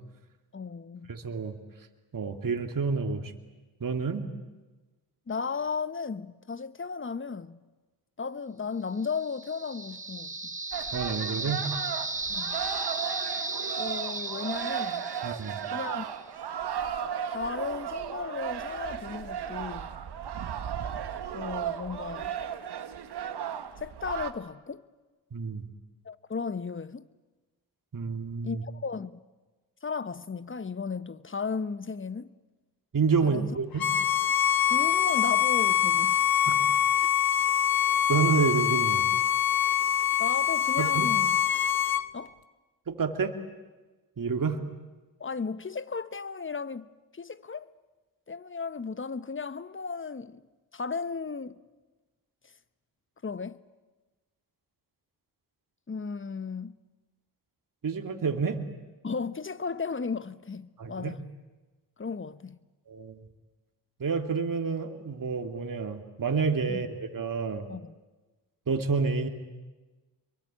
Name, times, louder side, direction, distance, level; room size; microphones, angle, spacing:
voice 1, 0.5-1.1 5.3-7.6 8.2-10.6 12.3-12.6 13.8-15.0 15.7-16.1 17.3-19.9 21.3-22.4 23.8-24.9 26.0-27.1 28.4-29.2 29.8-32.3 33.2-33.6 34.7-36.3 37.0-37.1 40.2-41.4 42.1-42.4 45.2-46.9 47.1-47.7 48.3-50.4 50.7-51.6 53.2-53.6 55.9-56.7 59.0-61.3 62.0-62.6 66.7-66.8 67.7-68.0, left 5 dB, 30° left, 1.2 m, -35 dB
voice 2, 1.1-1.6 2.1-3.3 3.8-4.2 10.9-11.6 15.2-15.6 25.3-25.6 27.9-28.6 32.9-33.9 36.5-36.6 38.1-39.0 40.8-41.1 42.9-43.4 44.2-44.6 57.8-58.6 60.8-61.2 62.9-63.2 64.0-67.7 68.7-69.3, right 5 dB, 50° right, 2.7 m, -29 dB
sound 1, 9.1-16.0, right 3 dB, 20° right, 2.0 m, -35 dB
sound 2, 10.7-24.3, right 9 dB, 70° right, 1.8 m, -35 dB
Bowed string instrument, 33.8-42.0, left 10 dB, 60° left, 1.2 m, -24 dB
26.0 x 23.0 x 9.0 m
supercardioid pair, 50°, 41 cm